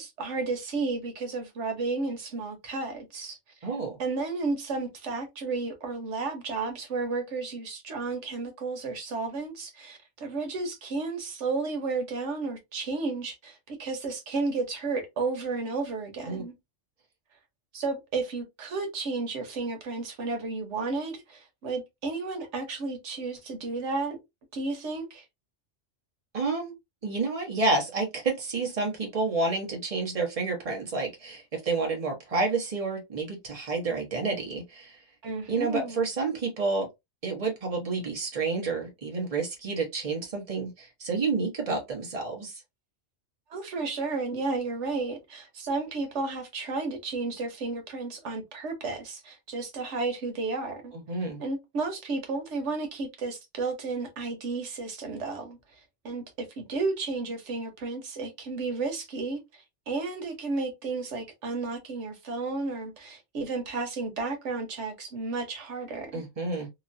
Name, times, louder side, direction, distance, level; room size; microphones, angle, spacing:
voice 1, 0.0-3.4 4.0-16.5 17.7-24.2 24.5-25.2 35.2-36.0 43.5-50.9 51.4-55.8 56.0-66.2, right 3 dB, 85° right, 1.2 m, -32 dB
voice 2, 3.6-4.0 16.3-16.4 26.3-26.7 27.0-35.0 35.5-36.9 37.2-42.6 50.9-51.4 66.1-66.7, right 3 dB, 35° right, 1.1 m, -29 dB
3.0 x 2.2 x 2.6 m
omnidirectional pair, 1.2 m